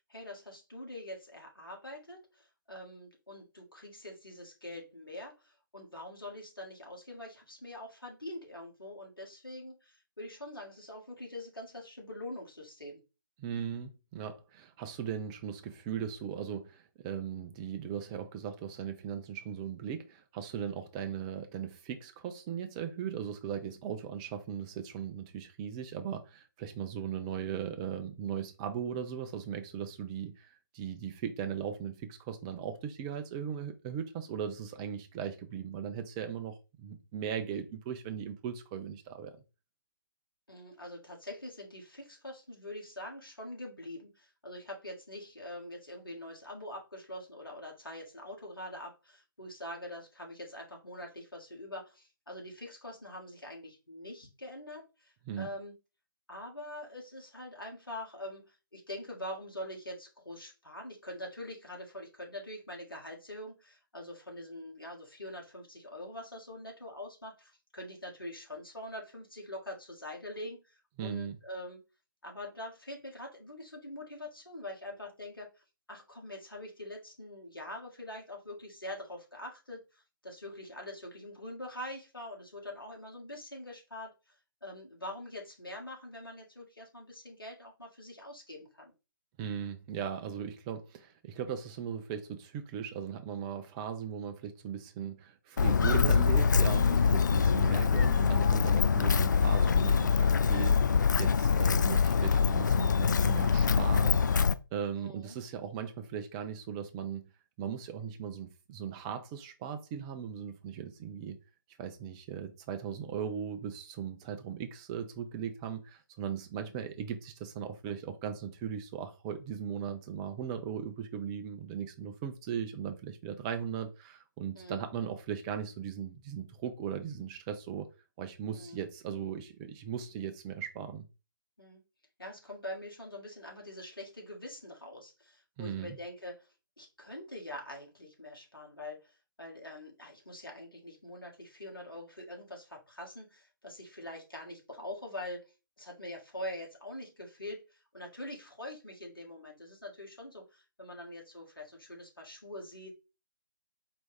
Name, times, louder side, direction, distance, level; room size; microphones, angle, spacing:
voice 1, 0.0-13.0 40.5-55.7 56.3-71.8 72.2-75.5 75.9-84.3 84.6-88.9 104.9-105.4 124.5-124.9 128.5-128.8 131.6-131.8 132.2-136.5 136.8-145.4 145.8-152.9, left 1 dB, 80° left, 1.6 m, -44 dB
voice 2, 13.4-39.4 55.3-55.5 71.0-71.4 89.4-107.3 107.6-111.4 111.8-127.9 128.2-131.0 135.6-136.0, right 8 dB, 15° right, 0.5 m, -38 dB
Walk footsteps, 95.6-104.5, left 5 dB, 55° left, 0.4 m, -24 dB
4.6 x 3.0 x 3.4 m
figure-of-eight pair, 140°, 12 cm